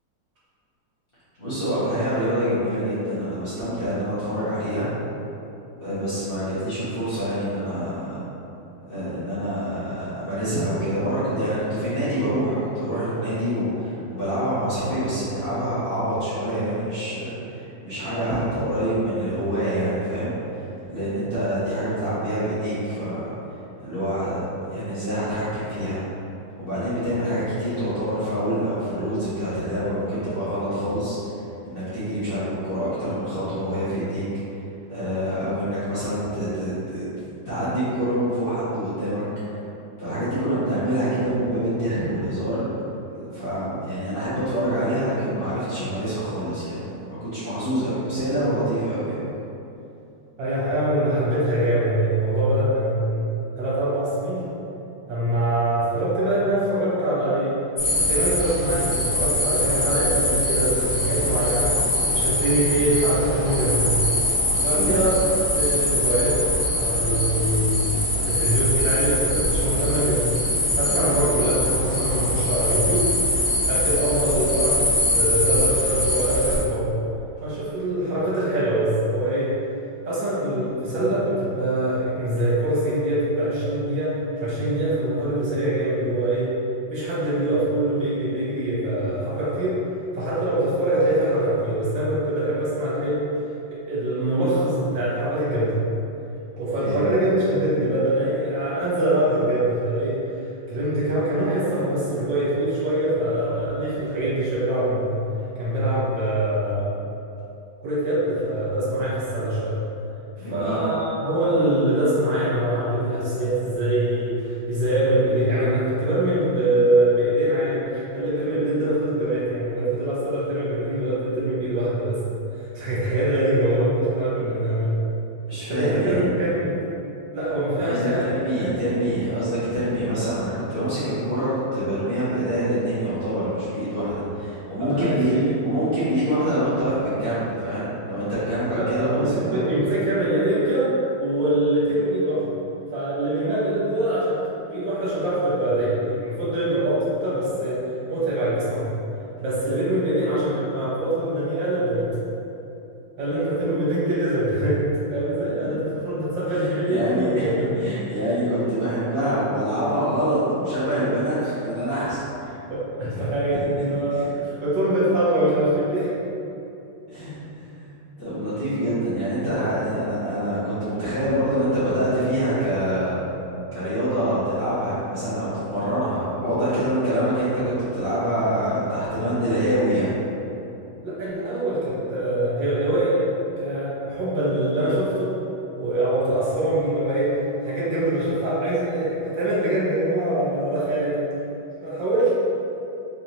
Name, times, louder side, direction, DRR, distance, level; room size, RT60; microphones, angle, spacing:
voice 1, 1.4-4.9 5.8-8.2 8.9-23.3 23.8-26.0 26.6-31.3 31.6-34.2 34.9-37.1 37.4-39.5 40.0-42.7 43.1-49.2 64.5-64.9 80.8-81.1 96.8-97.1 110.4-110.8 125.4-126.2 127.8-135.3 135.6-139.6 155.5-155.7 156.5-162.3 163.1-163.2 163.5-164.2 167.1-167.9 168.2-173.2 173.7-180.1, equal, 35° left, -14 dB, 1.2 m, -26 dB
voice 2, 50.4-53.3 53.6-54.5 55.1-57.5 57.9-61.7 62.1-64.0 64.6-66.4 66.7-70.5 70.8-73.1 73.7-74.8 75.1-76.9 77.4-79.5 80.0-86.5 86.9-89.8 90.1-93.2 93.7-95.8 96.6-100.2 100.7-105.2 105.6-106.9 107.8-109.8 110.5-122.2 122.7-124.9 125.7-126.8 127.3-128.3 128.6-128.7 134.6-135.5 138.7-142.5 142.9-147.8 148.1-148.9 149.4-152.1 153.2-157.8 161.4-161.5 162.7-166.2 167.2-167.3 181.0-185.3 185.8-187.4 187.6-191.3 191.8-192.3, right 1 dB, 70° right, -8 dB, 1.6 m, -23 dB
sound 1, 57.8-76.6, left 1 dB, 55° left, 0.6 m, -23 dB
3.9 x 3.2 x 2.9 m, 2.8 s
omnidirectional pair, 2.1 m